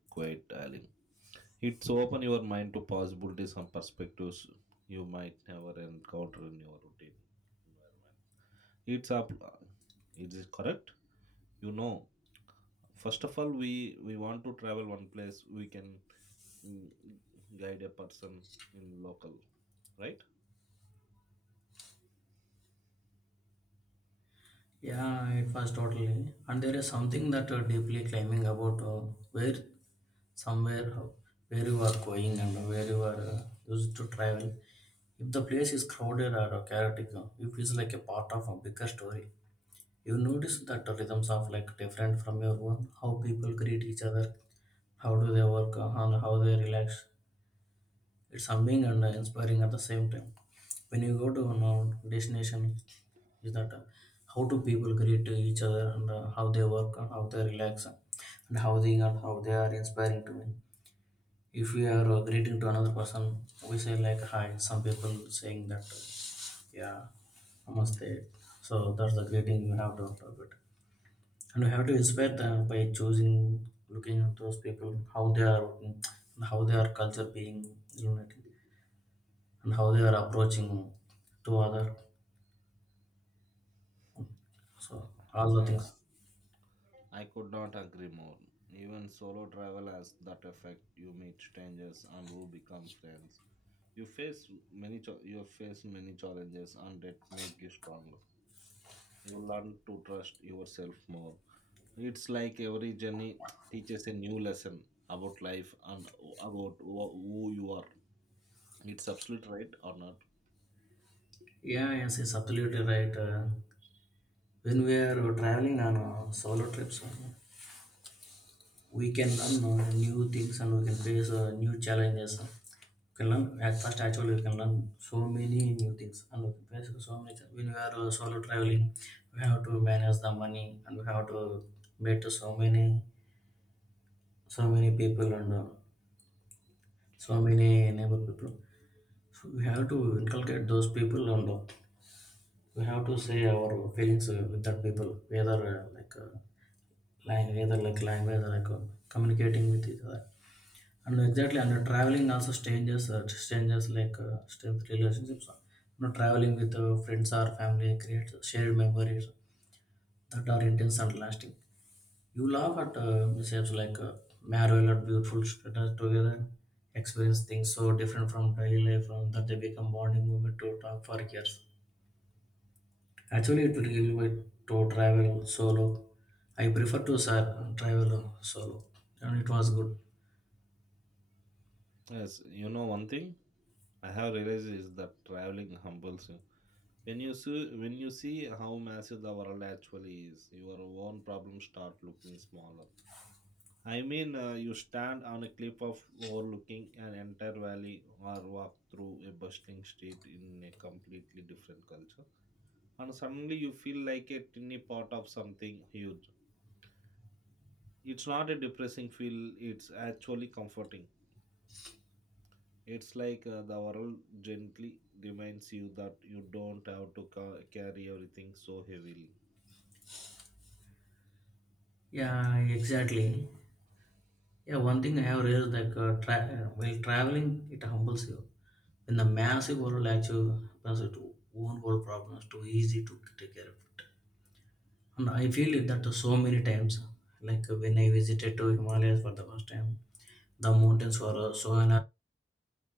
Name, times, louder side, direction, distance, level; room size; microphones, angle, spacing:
voice 1, 0.1-0.9 1.2-4.6 4.9-7.1 7.8-7.9 8.6-9.5 10.2-10.8 11.6-12.0 12.9-16.0 16.6-18.4 18.7-19.4 20.0-20.2 53.2-53.3 78.4-78.6 85.0-85.3 85.6-85.9 86.9-88.4 88.7-93.3 94.0-98.2 99.2-101.6 102.0-104.8 105.1-107.9 108.8-110.2 111.4-111.5 113.8-113.9 137.2-137.3 182.1-183.4 184.0-186.4 187.1-192.9 193.8-202.1 203.0-206.2 208.0-211.1 212.9-219.3, right 2 dB, 45° right, 0.7 m, -41 dB
voice 2, 24.8-29.8 30.4-31.1 31.5-34.6 35.2-39.3 40.1-44.3 45.0-47.0 48.3-53.0 53.4-60.6 61.5-67.1 67.7-70.5 71.5-78.4 79.6-80.9 81.4-82.1 84.2-84.3 84.8-85.9 97.3-97.5 98.8-99.0 103.4-103.5 111.6-113.6 114.6-117.9 118.2-118.4 118.9-122.6 123.2-131.6 132.0-133.1 134.5-135.8 137.2-138.6 139.3-141.8 142.0-142.3 142.7-146.4 147.2-155.6 156.0-159.3 160.3-161.5 162.3-166.6 166.9-171.6 173.3-176.1 176.6-178.9 179.2-180.0 193.1-193.3 196.2-196.3 211.7-211.9 220.1-220.4 222.1-223.6 224.7-228.5 229.1-233.7 234.0-234.1 235.2-242.0, equal, ahead, 0.6 m, -31 dB
4.5 x 2.0 x 3.4 m
head